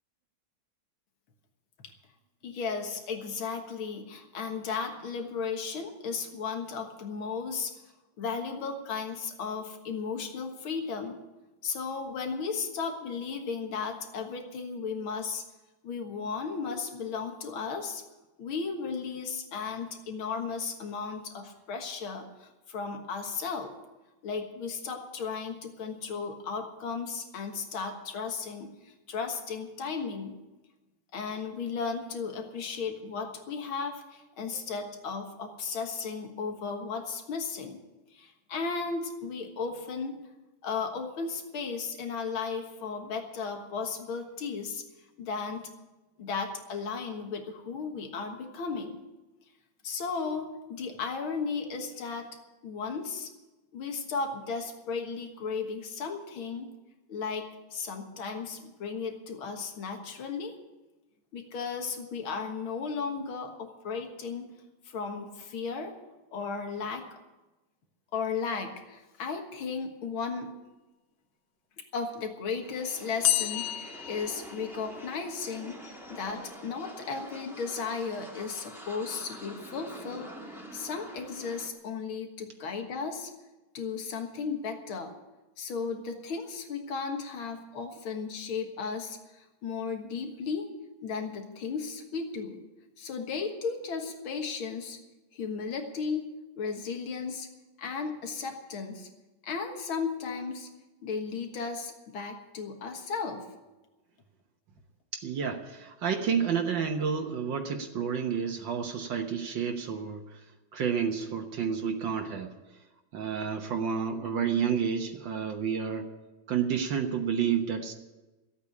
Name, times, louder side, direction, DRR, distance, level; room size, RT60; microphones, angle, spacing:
voice 1, 2.4-7.7 8.2-11.2 11.6-15.4 15.8-18.0 18.4-23.7 24.2-30.4 31.1-37.8 38.1-40.2 40.6-44.8 45.2-45.7 46.2-49.0 49.8-52.3 52.6-53.3 53.7-56.7 57.1-60.5 61.3-64.5 64.9-65.9 66.3-67.2 68.1-70.6 71.9-83.3 83.7-85.1 85.6-90.7 91.0-92.6 93.0-95.0 95.3-96.3 96.6-97.5 97.8-99.1 99.4-100.7 101.0-103.5, left 5 dB, 90° left, 4 dB, 2.3 m, -35 dB
sound 1, 72.6-81.7, right 1 dB, ahead, 1.6 m, -46 dB
sound 2, 73.2-75.2, left 14 dB, 70° left, 1.4 m, -30 dB
voice 2, 105.1-110.4 110.7-112.5 113.1-116.1 116.5-117.9, right 7 dB, 65° right, 4 dB, 1.8 m, -30 dB
14.0 x 8.4 x 9.8 m, 1.1 s
omnidirectional pair, 2.2 m